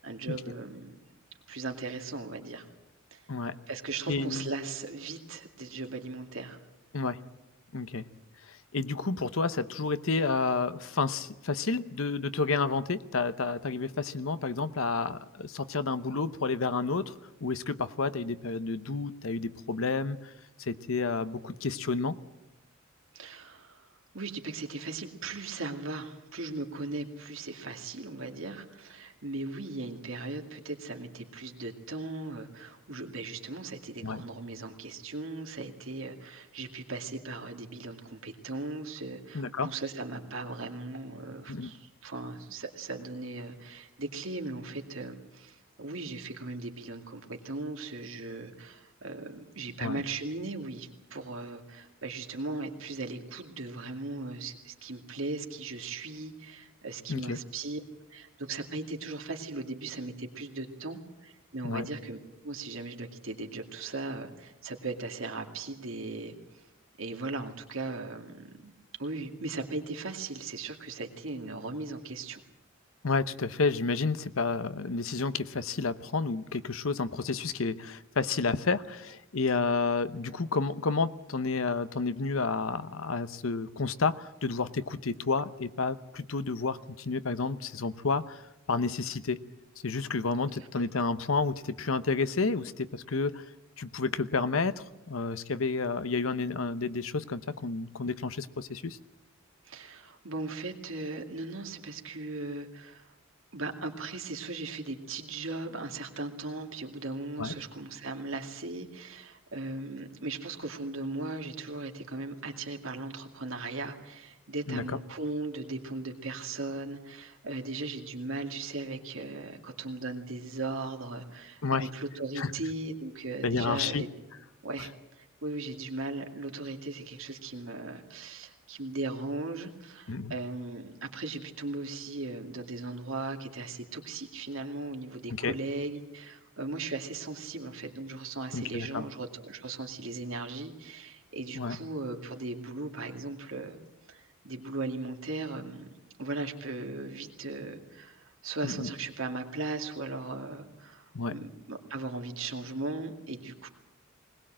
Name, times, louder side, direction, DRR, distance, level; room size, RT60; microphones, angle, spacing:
voice 1, 0.0-1.0 1.5-2.6 3.1-3.2 3.7-6.6 23.1-57.8 58.1-62.2 62.4-66.3 67.0-68.7 69.0-72.4 99.6-103.1 103.5-124.1 124.6-124.9 125.2-143.8 144.1-145.9 146.2-153.7, right 3 dB, 75° right, 4 dB, 2.3 m, -38 dB
voice 2, 4.1-4.5 6.9-7.2 7.7-8.0 8.5-17.1 17.4-20.3 20.6-22.2 34.0-34.2 39.3-39.7 41.5-41.7 49.8-50.0 57.1-57.4 61.6-61.9 73.0-88.4 88.7-89.4 89.8-93.4 93.8-99.0 107.4-107.5 114.7-114.8 121.6-121.9 122.4-122.5 123.4-124.0 130.1-130.3 135.4-135.5 138.5-139.0 141.5-141.8 148.6-148.9 151.1-151.3, left 4 dB, 80° left, 13 dB, 0.9 m, -30 dB
21.0 x 19.5 x 7.6 m, 0.98 s
head